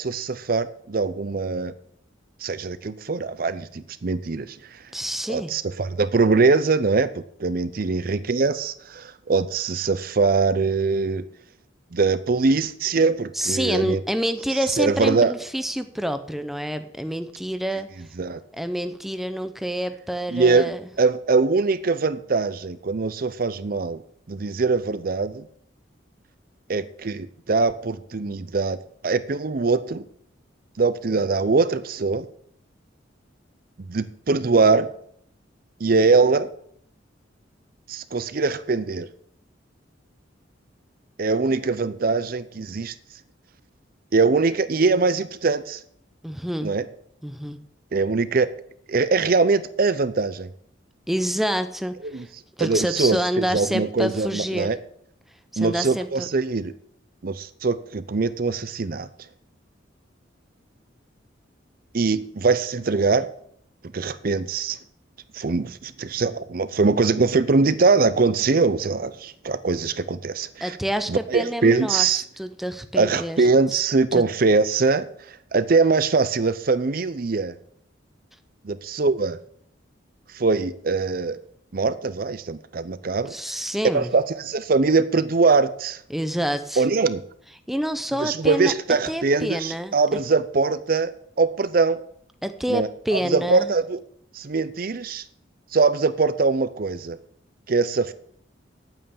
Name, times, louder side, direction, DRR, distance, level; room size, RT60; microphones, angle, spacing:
voice 1, 0.0-1.7 2.4-4.6 5.3-11.2 11.9-14.0 14.8-15.3 18.2-18.4 20.3-24.0 24.3-25.4 26.7-28.8 29.0-30.0 30.8-32.3 33.8-34.9 35.8-36.5 37.9-39.1 41.2-42.9 44.1-45.8 46.6-46.9 47.9-48.5 48.9-50.5 52.1-52.3 52.6-54.8 55.6-56.7 57.2-59.1 61.9-63.3 63.9-64.8 65.3-70.8 71.1-72.2 72.9-75.0 75.5-77.5 78.6-79.4 80.3-81.4 81.7-83.3 83.9-86.0 86.8-87.2 88.2-92.0 92.7-92.9 93.2-94.0 94.3-95.2 95.7-97.2 97.7-98.1, right 4 dB, 50° right, 15 dB, 0.6 m, -22 dB
voice 2, 4.9-5.5 13.3-17.9 18.5-20.8 46.2-46.7 47.2-47.6 51.1-52.3 52.6-54.7 55.5-56.3 70.6-73.8 74.1-74.2 83.3-84.1 86.1-86.9 87.7-88.7 89.1-89.9 92.4-93.7, equal, ahead, 9 dB, 0.6 m, -27 dB
9.1 x 9.0 x 7.0 m, 0.66 s
head